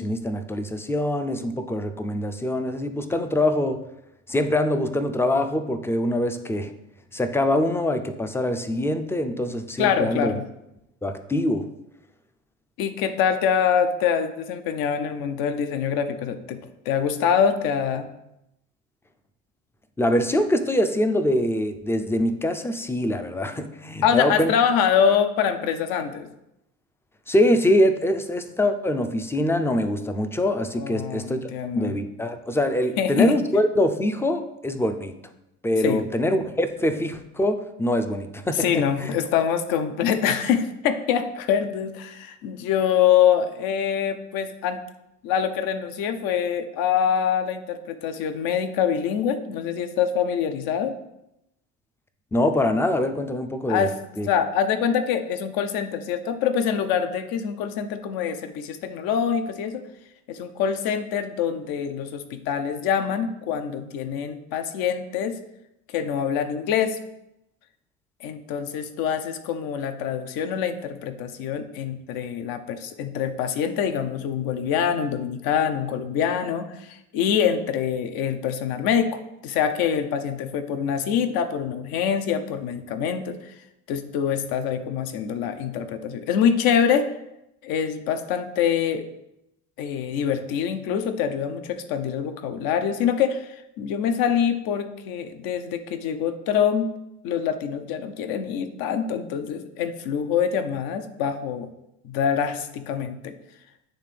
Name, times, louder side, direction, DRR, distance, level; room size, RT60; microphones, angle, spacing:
voice 1, 0.0-3.8 4.3-6.7 7.1-10.3 11.0-11.7 20.0-24.5 27.3-35.2 35.6-39.2 52.3-53.9 54.2-54.3, left 1 dB, 5° left, 8 dB, 0.4 m, -24 dB
voice 2, 9.8-10.5 12.8-16.6 16.8-18.1 24.0-26.3 30.8-32.0 33.0-33.3 35.8-36.0 38.6-44.8 45.2-51.0 53.7-53.9 54.2-59.9 60.3-65.4 65.9-67.0 68.2-83.5 83.9-87.1 87.6-89.1 89.8-96.9 97.2-101.7 102.0-103.3, left 8 dB, 60° left, 9 dB, 0.8 m, -25 dB
9.0 x 3.3 x 3.3 m, 0.86 s
supercardioid pair, 90°, 40 cm